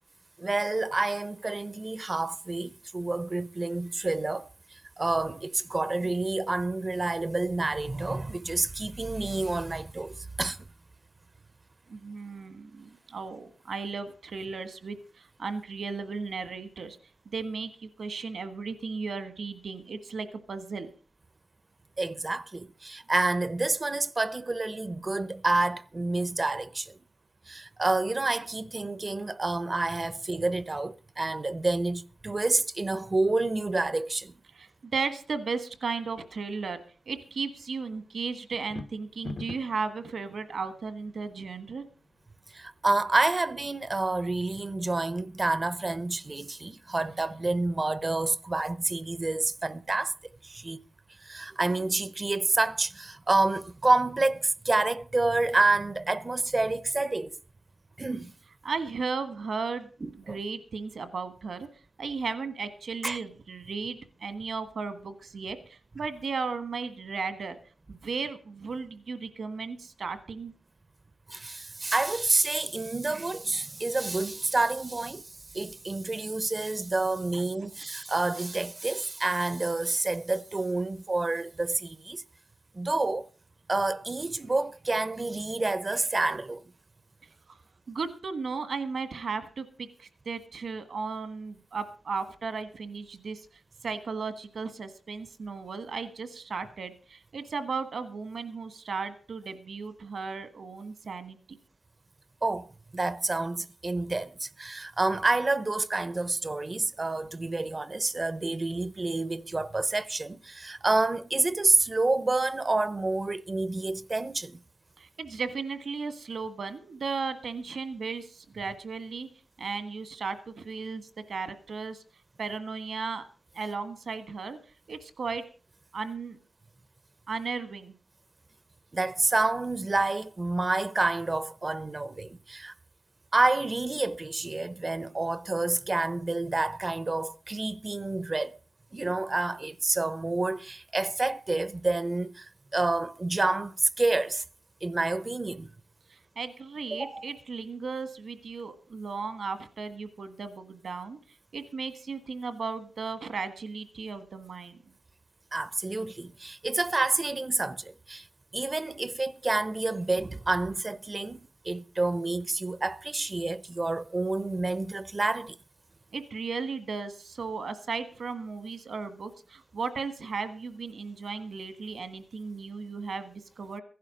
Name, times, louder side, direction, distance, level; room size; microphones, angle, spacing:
voice 1, 0.4-10.6 22.0-27.0 27.5-34.3 42.5-50.1 50.4-50.8 51.2-57.4 58.0-58.3 60.0-60.4 63.0-63.2 71.3-75.3 75.5-82.2 82.7-83.3 83.7-86.6 102.4-114.6 128.9-132.7 133.3-138.6 138.9-144.4 144.8-145.7 146.9-147.2 155.5-158.3 158.5-165.6, right 2 dB, 35° right, 0.6 m, -28 dB
voice 2, 11.9-17.0 17.2-20.9 34.5-36.8 37.1-41.8 58.6-59.9 60.3-61.7 62.0-67.6 67.9-70.5 77.3-77.4 87.9-93.4 93.8-101.4 115.0-119.3 119.6-122.0 122.4-123.2 123.5-124.6 124.9-125.4 125.9-126.4 127.3-127.9 146.1-151.2 151.5-154.8 166.1-173.8, right 4 dB, 75° right, 1.5 m, -35 dB
sound 1, 38.5-39.9, left 4 dB, 50° left, 0.7 m, -39 dB
15.5 x 11.5 x 5.0 m
cardioid pair, 65°, 0 cm